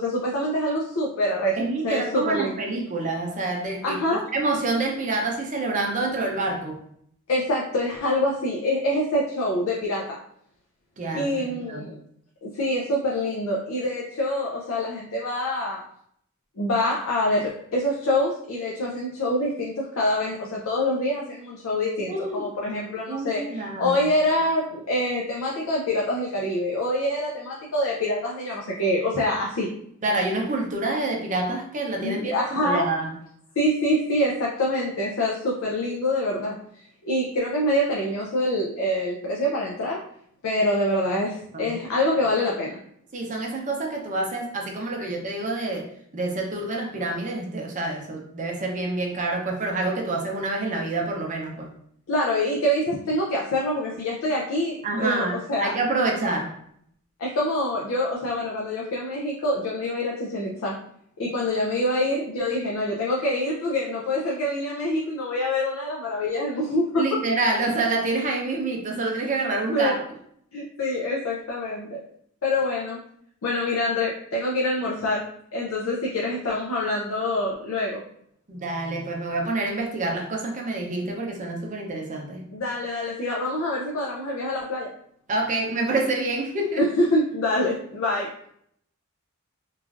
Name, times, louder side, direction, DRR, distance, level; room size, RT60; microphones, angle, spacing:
voice 1, 0.0-1.6 1.8-2.6 3.8-4.3 7.3-10.2 11.1-11.9 12.4-15.8 16.6-29.7 32.0-32.9 33.6-36.6 37.0-40.0 40.4-42.8 52.1-55.7 57.2-60.8 61.2-67.2 69.7-70.0 70.5-72.0 72.4-73.0 73.4-75.2 75.5-78.0 82.5-84.9 86.8-88.3, left 1 dB, 65° left, -3 dB, 0.5 m, -25 dB
voice 2, 1.6-6.8 11.0-11.8 22.0-22.8 23.1-24.0 30.0-33.1 41.0-41.2 41.5-41.8 43.1-45.9 46.1-51.7 54.8-56.5 67.0-70.0 78.5-82.5 85.3-86.8, right 2 dB, 35° right, 0 dB, 0.6 m, -27 dB
3.1 x 2.4 x 2.4 m, 0.68 s
head